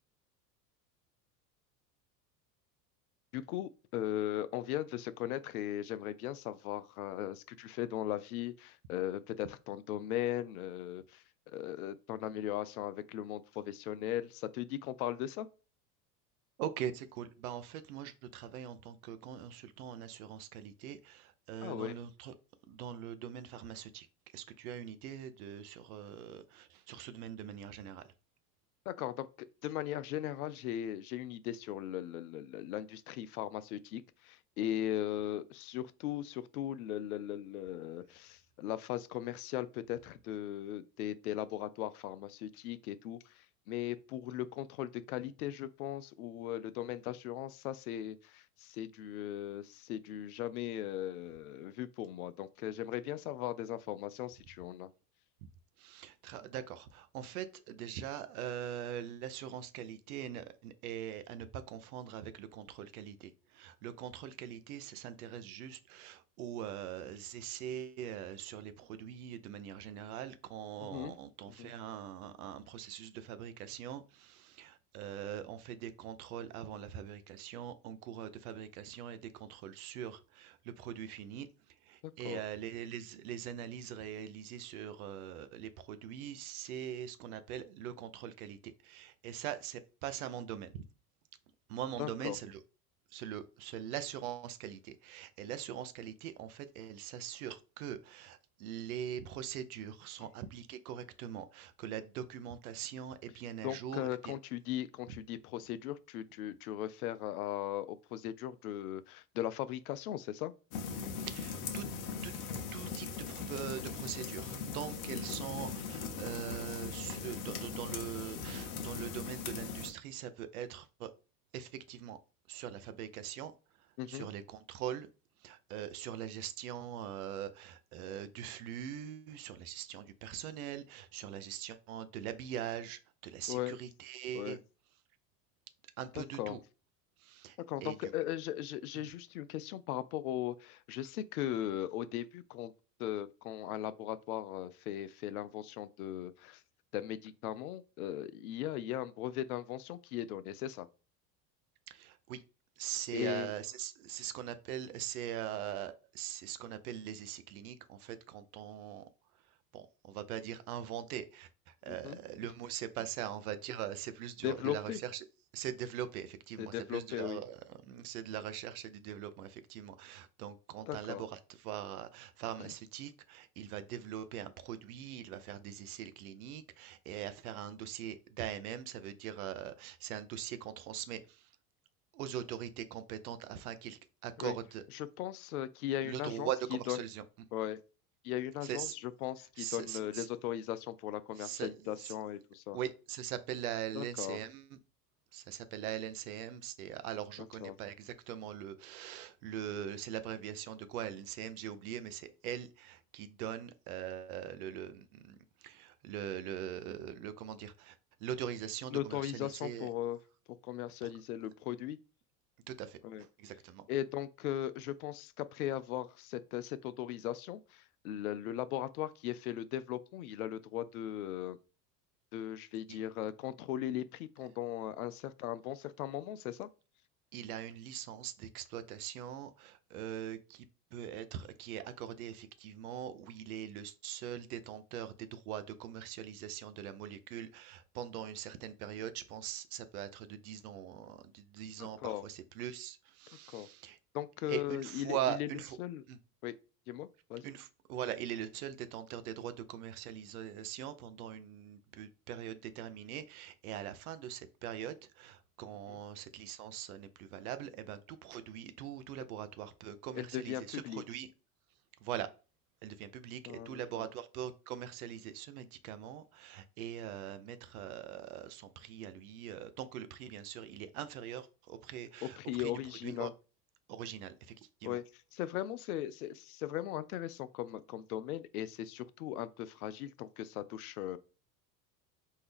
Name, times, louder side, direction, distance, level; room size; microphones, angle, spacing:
voice 1, 3.3-11.2 11.5-15.5 21.6-21.9 28.9-54.9 70.9-71.1 71.6-71.7 82.2-82.4 92.0-92.4 100.2-100.3 103.6-110.5 124.0-124.3 133.5-133.7 134.3-134.6 136.1-136.6 137.7-142.7 143.0-146.6 146.9-150.9 153.1-153.5 161.9-162.2 164.4-165.0 166.6-167.4 170.9-171.2 184.4-184.6 184.9-186.5 186.9-187.0 187.5-187.8 188.2-192.8 193.9-194.4 197.6-197.8 208.9-210.2 210.6-212.0 213.0-213.3 213.9-221.6 222.3-226.7 241.8-242.2 243.5-243.7 244.1-245.5 245.8-246.0 246.4-246.6 246.9-247.5 255.9-256.0 260.2-261.0 263.5-264.1 272.2-273.3 274.8-275.0 275.3-281.2, left 13 dB, 65° left, 0.5 m, -38 dB
voice 2, 16.6-22.3 22.7-24.1 24.3-28.0 55.8-81.5 81.9-90.8 91.7-92.6 93.1-104.3 111.2-111.9 112.2-112.3 112.7-121.1 121.5-122.2 122.5-123.5 124.1-125.1 125.4-134.6 136.0-136.6 137.2-138.1 138.9-139.1 151.9-152.4 152.8-159.1 159.7-165.2 165.5-167.6 167.8-181.5 182.1-184.8 186.0-187.2 188.6-189.0 189.6-190.3 191.4-192.1 192.7-194.8 195.3-208.0 208.2-209.9 212.7-213.9 227.3-230.6 230.9-244.0 244.5-245.8 246.1-246.2 247.4-261.3 262.0-262.3 262.8-272.7 273.0-273.3 273.9-274.5 274.8-275.0, right 10 dB, 65° right, 0.7 m, -42 dB
sound 1, 110.7-119.9, left 5 dB, 50° left, 0.9 m, -40 dB
4.5 x 2.7 x 3.4 m
hypercardioid pair, 80°, 48 cm